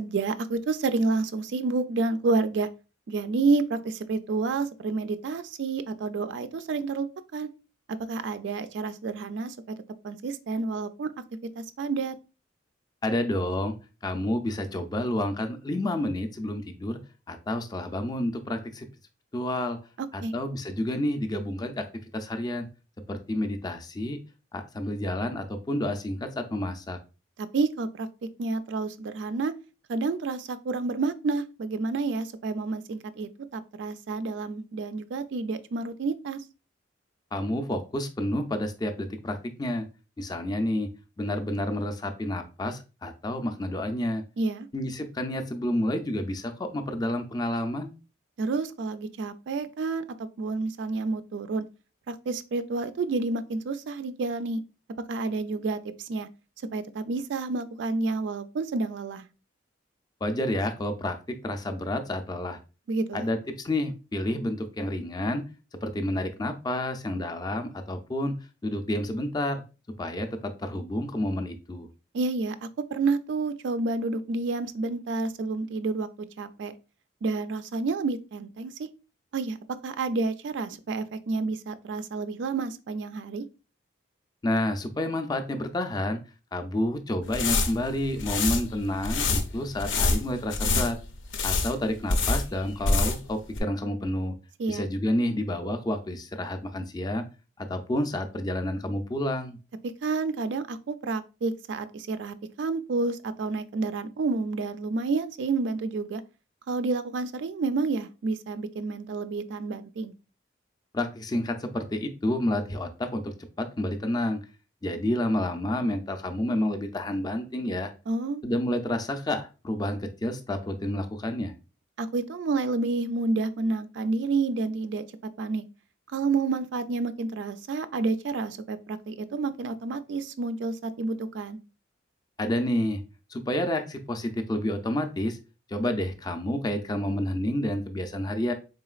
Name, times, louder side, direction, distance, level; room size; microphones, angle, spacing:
voice 1, 0.0-2.7 3.1-7.1 7.3-7.5 7.9-9.6 10.0-11.1 11.6-12.1 20.0-20.3 27.4-28.1 28.4-29.5 29.9-36.4 44.4-44.7 48.4-51.6 52.1-54.6 55.1-56.3 56.7-59.3 62.9-63.3 72.1-72.6 72.9-76.1 76.4-76.7 77.2-78.7 79.3-79.6 79.8-83.5 94.6-94.9 99.8-106.2 106.7-110.1 118.1-118.4 122.0-125.0 125.4-125.6 126.1-131.6, right 3 dB, 70° right, 0.4 m, -29 dB
voice 2, 13.0-13.8 14.0-17.0 17.3-18.9 19.3-19.8 20.1-21.9 22.1-22.7 23.1-24.2 24.5-27.0 37.3-39.9 40.2-40.9 41.2-44.2 44.7-47.9 60.2-61.2 61.4-62.6 63.1-65.4 65.8-68.4 68.6-69.6 70.0-71.9 84.4-86.2 86.5-91.0 91.4-94.3 94.7-97.2 97.6-99.6 110.9-114.4 114.8-117.9 118.4-121.5 132.4-133.0 133.3-135.4 135.7-138.5, left 1 dB, 20° left, 0.4 m, -29 dB
sound 1, 87.2-93.3 93.6-93.7, left 3 dB, 75° left, 0.6 m, -27 dB
3.9 x 3.7 x 2.4 m
head